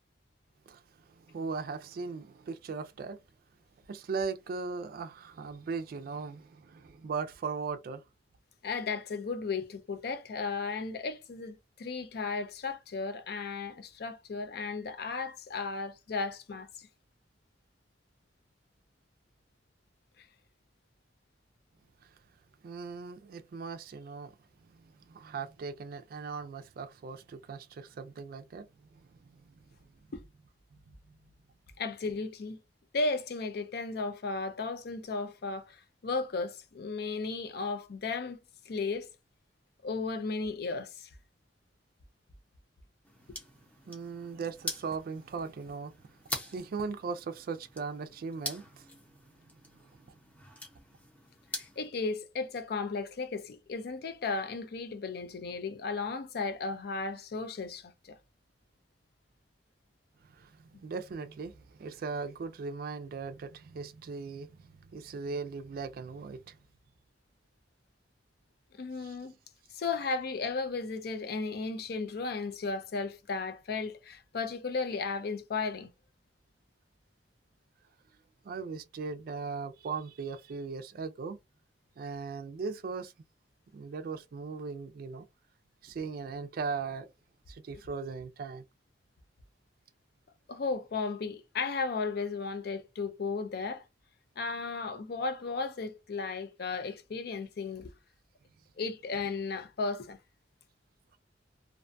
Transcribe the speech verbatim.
Oh, I have seen picture of that. It's like uh, a, a bridge, you know, but for water. Uh, that's a good way to put it. Uh, and it's a three-tiered structure and structure, and the arcs are just massive. Mm, it must, you know, have taken an enormous workforce to construct something like that. Absolutely, they estimated tens of uh, thousands of uh, workers, many of them slaves, over many years. Mm, that's the sobering thought, you know. The human cost of such grand achievements. It is. It's a complex legacy, isn't it? Uh, incredible engineering alongside a hard social structure. Definitely, it's a good reminder that history is really black and white. Mhm. So, have you ever visited any ancient ruins yourself that felt particularly awe inspiring? I visited uh, Pompeii a few years ago, and this was that was moving, you know, seeing an entire city frozen in time. Oh, Pompeii. I have always wanted to go there. Uh, what was it like uh, experiencing it in person?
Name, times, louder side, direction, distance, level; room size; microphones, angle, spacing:
voice 1, 0.7-3.2 3.9-8.0 22.0-22.1 22.6-24.3 24.7-29.6 30.7-31.2 43.9-46.1 46.4-48.9 50.1-50.2 60.3-66.6 69.0-69.2 78.4-81.4 82.0-83.1 83.7-85.2 85.8-87.1 87.5-88.6, right 4 dB, 55° right, 0.3 m, -39 dB
voice 2, 8.6-16.9 20.2-20.3 30.1-30.2 31.8-32.6 32.9-38.4 38.7-39.1 39.8-41.1 43.3-43.4 51.5-58.2 68.8-69.3 69.7-75.9 90.5-93.8 94.4-97.9 98.8-100.2, left 4 dB, 60° left, 0.5 m, -35 dB
sound 1, 43.0-51.9, left 1 dB, 10° left, 0.7 m, -44 dB
2.5 x 2.2 x 2.5 m
head